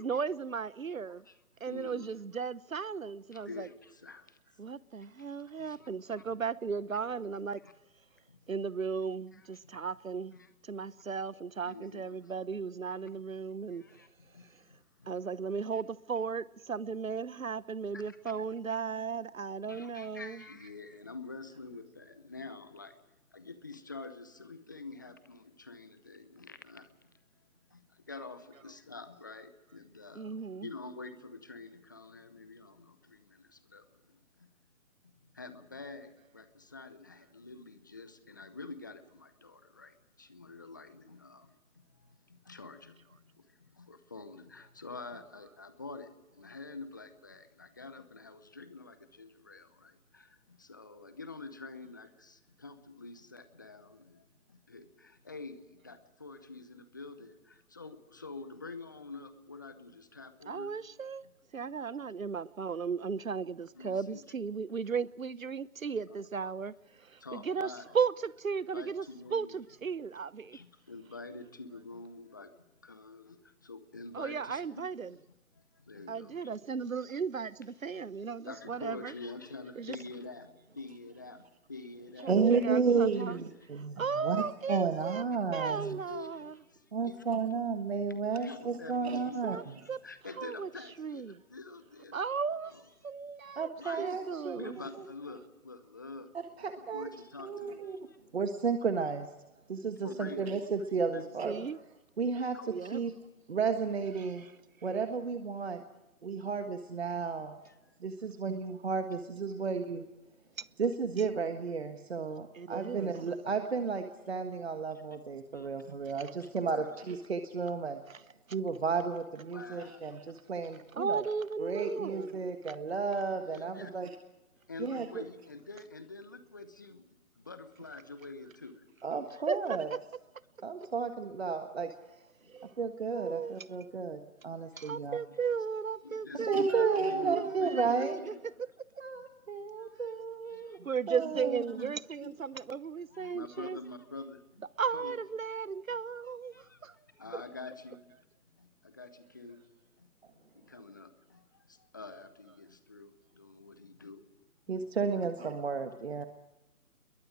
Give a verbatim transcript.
noise in my ear, and then it was just dead silence, and I was like, what the hell happened? So I go back and you're gone, and I'm like in the room just talking to myself and talking to everybody who's not in the room, and I was like, let me hold the fort. Something may have happened. Maybe a phone died. I don't know. Yeah, and I'm wrestling with that now. Like, I get these charges. Silly thing happened on the train today. I, I got off at the stop, right? And, uh, mm-hmm. you know, I'm waiting for the train to come in. Maybe, I don't know, three minutes, whatever. I had my bag right beside it. And I had literally just, and I really got it for my daughter, right? She wanted a lightning um, charger for a phone. So I, I, I bought it, and I had it in a black bag, and I got up, and I was drinking like a ginger ale, right? So I get on the train, I comfortably sat down. Hey, Doctor Poetry's in the building. So so to bring on up what I do, just tap on. Oh, is she? See, I got, I'm not near my phone. I'm I'm trying to get this Cubs tea. We we drink we drink tea at this hour. Talk we get a spoot of tea. We're gonna get a spoot of tea, Lobby. Invited to the room by. Oh, yeah, I invited. I go. did. I sent a little invite to the fam, you know, just whatever. It's just... Oh, what's going on? Bella? What's going on, Mae West? What's going on? It's a poetry. Oh, snap. We're synchronized. This is the synchronicity of this part. We have to keep resonating. Whatever we want, we harvest now. This is when you harvest. This is where you, this is it right here. So I've been, in, I've been like standing on love all day, for real, for real. I just came out of Cheesecake's room, and we were vibing with the music and just playing, you know, great music and love. And I was like, and yeah. Look where you, and, then, and then look what you butterflied your way into. Of course. I'm talking about, like, I feel good. I feel real good, honestly, y'all. I feel good. I feel good. I feel right. We're just singing. You're singing something. What were we saying, my brother, my brother. The art of letting go. I got you. I got you, Kenny. Coming up uh, after he gets through doing what he do. He's turning in some work, yeah.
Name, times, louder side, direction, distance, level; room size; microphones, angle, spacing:
voice 1, 0.0-1.2 1.6-3.7 4.6-7.6 8.5-10.3 10.7-13.8 15.1-20.5 30.1-30.7 60.4-61.2 61.5-66.7 67.3-70.6 74.1-75.2 76.1-79.2 79.8-80.0 82.2-83.4 84.0-85.2 85.5-86.6 89.1-91.4 92.1-92.7 93.0-93.7 94.0-94.8 101.4-101.8 102.7-103.0 104.2-104.5 110.6-110.7 111.2-111.3 112.5-113.1 116.2-116.3 118.1-118.2 120.9-122.4 129.3-130.2 130.8-130.9 132.5-132.7 133.1-133.6 134.8-138.7 140.8-143.8 144.8-146.9 147.3-147.4, right 6 dB, 65° right, 1.1 m, -36 dB
voice 2, 1.1-1.4 1.7-2.1 3.3-4.4 5.2-6.3 7.6-7.7 8.3-8.4 9.3-9.9 10.3-10.9 11.6-12.3 12.8-13.1 13.7-15.1 15.7-15.8 16.1-16.2 16.9-17.0 17.9-18.3 19.7-23.0 23.3-26.9 27.7-34.5 35.0-41.6 41.9-60.7 61.2-61.3 63.7-64.2 66.1-66.2 66.4-66.7 67.2-68.0 68.7-69.6 70.5-74.9 75.5-76.5 77.9-78.0 78.4-82.3 83.1-83.4 85.6-87.2 88.3-92.2 92.5-92.9 93.7-94.1 94.5-96.3 96.6-98.2 100.0-100.5 101.1-101.2 102.5-103.0 107.7-108.3 109.6-109.7 115.5-115.7 116.6-116.9 119.5-120.2 123.4-123.9 124.7-127.1 127.4-128.8 136.0-138.4 139.1-139.2 139.8-140.1 140.5-140.8 142.5-142.6 143.1-144.6 144.9-145.1 145.9-146.0 146.5-146.8 147.2-149.6 150.0-150.1 150.3-154.2 155.1-155.2, left 3 dB, 15° left, 0.7 m, -47 dB
voice 3, 82.3-86.0 86.9-89.8 93.6-94.6 96.6-97.1 97.4-98.0 98.3-99.3 99.7-101.5 102.2-102.6 102.9-103.1 103.5-104.5 104.8-105.8 106.2-107.6 108.0-110.0 110.8-118.0 118.5-121.2 121.6-124.1 124.8-125.2 129.0-129.9 130.6-131.9 132.8-135.2 136.4-138.3 139.0-140.8 141.1-141.9 142.2-142.3 154.7-156.3, right 5 dB, 45° right, 1.6 m, -33 dB
28.5 x 22.5 x 5.0 m
figure-of-eight pair, 150°, 43 cm